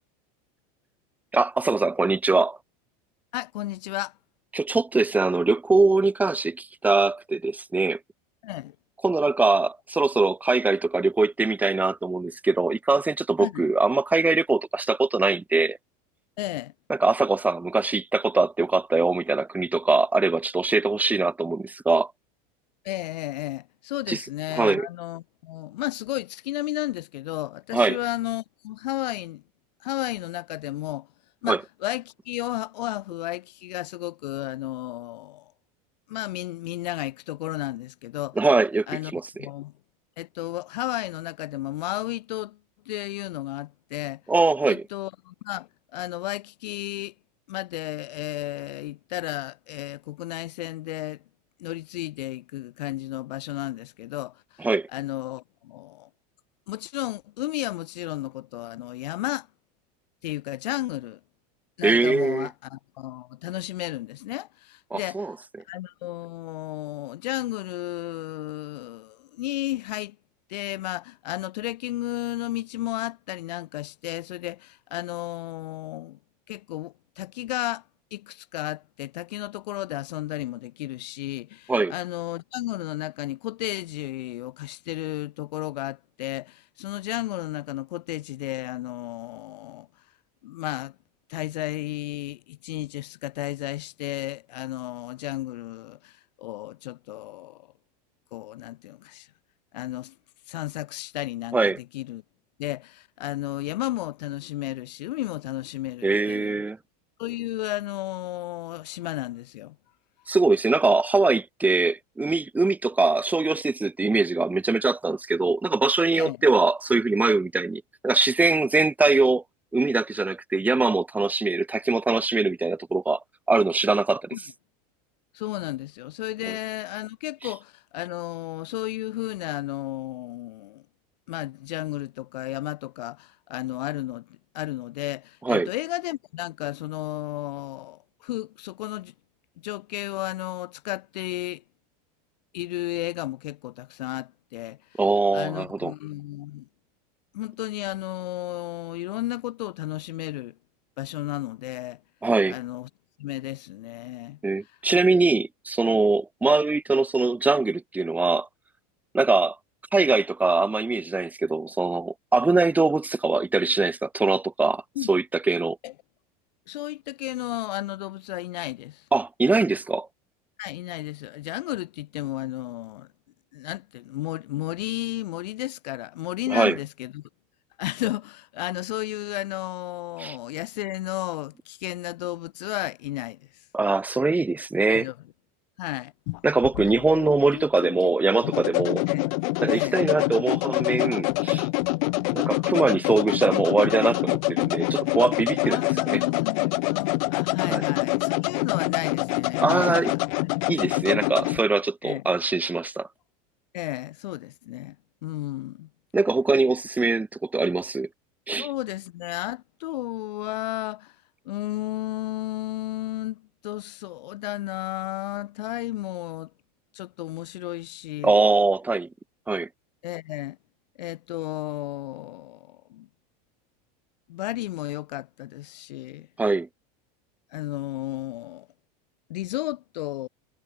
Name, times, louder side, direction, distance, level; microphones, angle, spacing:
voice 1, 1.3-2.6 4.5-8.0 9.0-15.8 16.9-22.1 24.1-24.2 24.5-24.9 27.7-28.0 31.5-31.6 38.4-38.9 39.1-39.2 44.3-44.8 54.6-54.9 61.8-62.5 64.9-65.3 81.7-81.9 101.5-101.8 106.0-106.8 110.3-119.4 119.7-123.2 123.5-124.3 126.5-126.6 135.5-135.7 145.0-145.9 152.2-152.6 154.4-158.5 159.1-159.6 159.9-164.8 165.1-165.8 169.1-170.1 176.5-176.8 180.2-180.4 183.7-185.1 186.4-189.0 189.6-191.7 192.3-195.8 196.1-196.2 197.7-197.8 199.6-200.1 200.7-203.1 206.1-208.1 208.5-208.7 218.2-219.1 219.5-219.7 226.4-226.7, right 3 dB, 5° right, 1.9 m, -22 dB
voice 2, 3.3-4.2 8.4-8.8 13.4-13.7 16.4-16.7 22.8-29.4 29.8-31.1 31.4-35.5 36.1-38.4 38.9-39.1 39.4-39.7 40.2-42.6 42.8-44.2 44.6-47.1 47.5-51.2 51.6-56.1 56.7-59.5 60.2-61.2 61.8-65.3 65.7-70.2 70.5-76.2 76.5-77.8 78.1-89.9 90.4-90.9 91.3-97.7 98.3-99.3 99.7-100.1 100.5-102.2 102.6-106.6 107.2-109.8 116.1-116.4 124.3-124.4 125.3-130.8 131.3-139.1 139.6-141.6 142.5-145.0 145.3-146.7 147.3-150.5 151.0-152.0 152.5-152.9 153.2-154.4 165.0-165.1 165.8-165.9 166.7-169.1 170.6-173.1 173.5-177.2 177.8-183.7 184.8-185.2 185.8-186.1 189.1-189.3 189.7-190.0 195.6-201.0 202.0-202.2 203.7-205.0 205.2-205.9 208.6-211.2 211.4-216.5 216.9-218.3 220.0-220.6 221.0-223.1 224.3-226.3 227.5-228.7 229.3-230.3, left 16 dB, 85° left, 6.1 m, -33 dB
Alban-tubes de colle, 186.3-201.6, left 26 dB, 55° left, 0.5 m, -26 dB
supercardioid pair, 160°, 21 cm